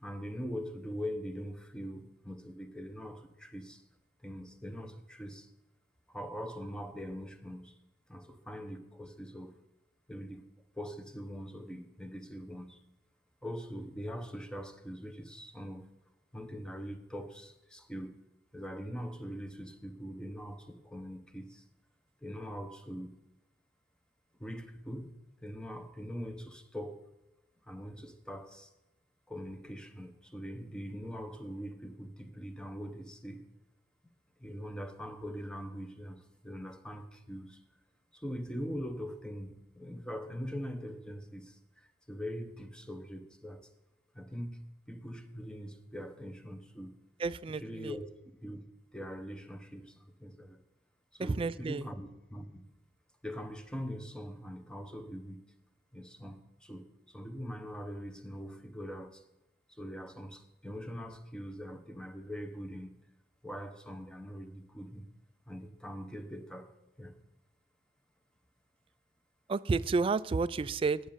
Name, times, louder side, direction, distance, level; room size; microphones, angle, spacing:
voice 1, 0.0-3.8 4.2-5.5 6.1-7.8 8.1-9.6 10.1-10.4 10.7-12.8 13.4-15.9 16.3-18.2 18.5-21.6 22.2-23.2 24.4-25.1 25.4-27.0 27.6-28.7 29.3-33.5 34.4-37.6 38.1-43.7 44.1-44.6 44.9-47.0 47.6-48.6 48.9-50.6 51.1-52.6 53.2-55.5 55.9-59.2 59.7-63.0 63.4-65.1 65.5-66.7 67.0-67.2, equal, 5° left, 0.8 m, -42 dB
voice 2, 47.2-48.0 51.2-51.9 69.5-71.0, right 4 dB, 30° right, 0.3 m, -31 dB
9.8 x 7.6 x 7.1 m
head